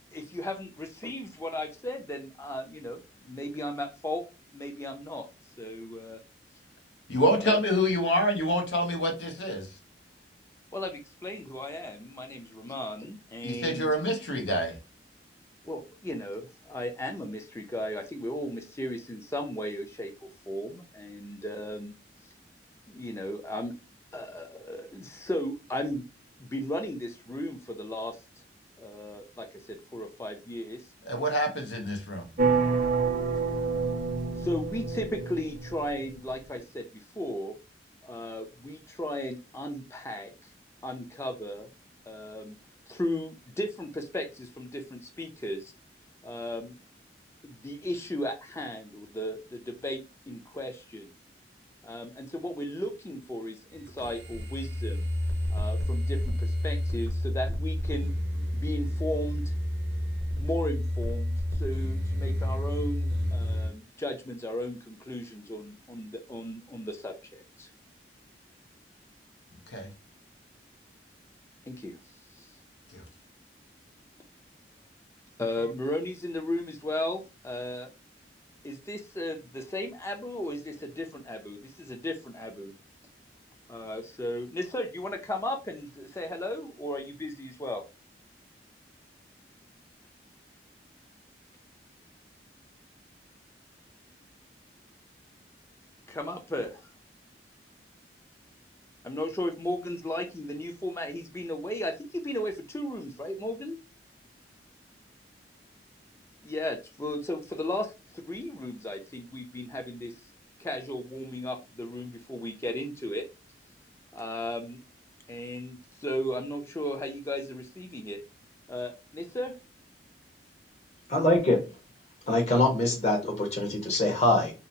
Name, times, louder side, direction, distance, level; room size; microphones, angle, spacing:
voice 1, 0.1-4.2 4.5-5.3 5.6-6.2 7.3-7.6 10.7-13.9 15.6-21.9 22.9-23.7 24.1-26.0 26.4-28.2 28.8-30.8 34.4-37.6 38.0-40.3 40.8-41.7 42.1-42.6 42.9-45.7 46.2-46.8 47.4-50.0 50.3-51.1 51.8-55.0 55.5-58.1 58.5-59.5 60.4-61.3 61.6-67.7 71.7-72.0 72.4-72.5 75.4-77.9 78.6-82.7 83.7-87.8 96.1-96.8 99.0-103.8 106.4-110.1 110.6-113.3 114.1-114.8 115.3-118.2 118.7-119.5, left 1 dB, 15° left, 0.4 m, -35 dB
voice 2, 7.1-9.7 13.4-14.7 31.1-32.2 69.7-69.9 72.9-73.0, equal, 90° left, 0.8 m, -27 dB
sound 1, 32.4-36.1, right 4 dB, 50° right, 0.5 m, -28 dB
sound 2, 53.7-63.7, left 1 dB, 80° right, 0.7 m, -30 dB
voice 3, 121.1-121.7 122.3-124.5, left 1 dB, 40° left, 0.9 m, -24 dB
2.8 x 2.0 x 2.6 m
head